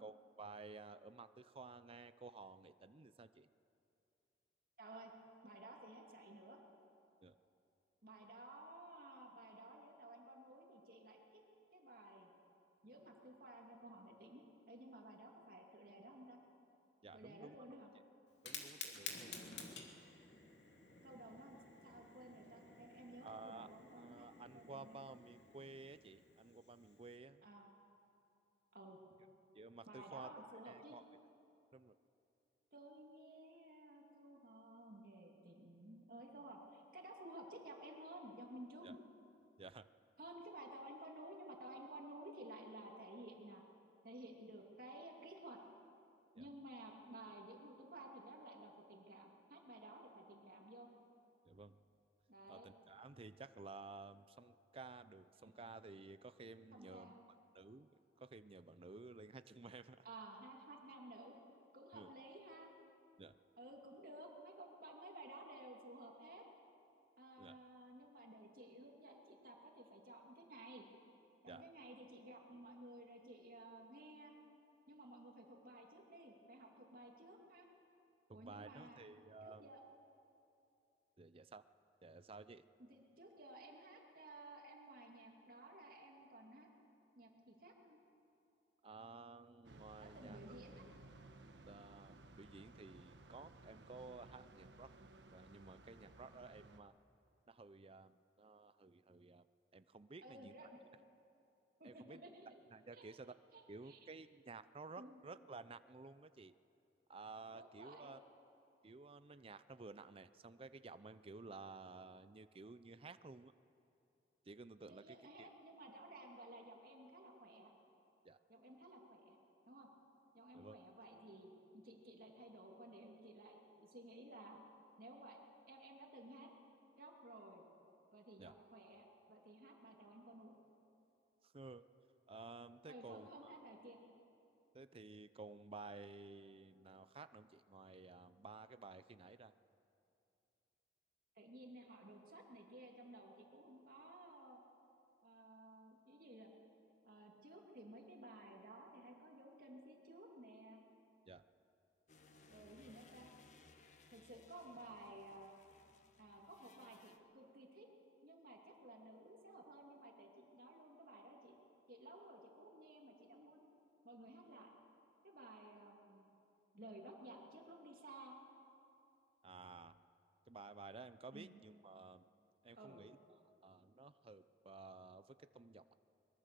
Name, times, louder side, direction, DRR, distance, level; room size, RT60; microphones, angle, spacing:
voice 1, 0.0-3.5 7.2-7.3 17.0-17.8 18.4-19.5 23.2-23.7 24.0-27.4 29.5-30.3 30.7-31.0 31.7-31.9 38.8-39.0 39.6-39.9 46.3-46.5 51.4-51.8 52.5-57.1 57.5-60.0 61.9-62.1 63.2-63.3 67.4-67.6 71.5-71.6 78.3-79.7 81.2-81.6 82.0-82.6 88.8-90.6 91.7-94.9 95.3-96.9 97.5-99.5 99.7-100.7 101.8-102.2 102.5-103.3 103.7-106.5 107.1-108.2 108.8-113.5 114.5-115.5 118.2-118.4 120.5-120.8 128.4-128.6 131.4-131.8 132.3-133.5 134.7-139.5 151.3-151.4 169.4-170.0 170.5-172.3 172.6-173.2 173.6-175.9, right 3 dB, 30° right, 13 dB, 0.5 m, -55 dB
voice 2, 4.8-5.1 5.4-6.6 8.0-11.4 11.7-12.3 12.8-16.4 17.1-17.9 21.0-25.1 27.4-27.7 28.7-29.0 29.9-30.9 32.7-39.0 40.2-43.6 44.0-45.6 46.4-50.9 52.3-52.7 56.7-57.2 60.0-61.3 61.7-62.7 63.6-66.4 67.2-70.8 71.4-74.3 74.9-77.7 78.3-79.0 79.4-79.8 82.8-86.7 87.2-88.0 90.0-90.8 100.2-100.8 101.8-102.6 102.9-103.0 103.5-104.0 105.0-105.2 107.5-108.2 114.9-117.7 118.5-119.4 119.7-119.9 120.3-126.5 127.0-127.6 128.1-130.6 132.9-134.0 141.4-144.6 145.2-146.5 147.0-150.8 152.5-153.3 154.1-155.5 156.2-157.9 158.2-161.5 161.9-163.6 164.0-164.7 165.2-166.3 166.7-168.4 171.3-171.5 172.8-173.1, right 1 dB, 55° right, 1 dB, 2.5 m, -56 dB
Fire, 18.3-27.2, left 5 dB, 80° left, 2.8 m, -54 dB
sound 1, 89.6-96.8, right 2 dB, 85° right, 1.3 m, -60 dB
sound 2, 152.1-157.2, left 3 dB, 45° left, 1.1 m, -66 dB
23.0 x 21.5 x 6.8 m, 2.6 s
head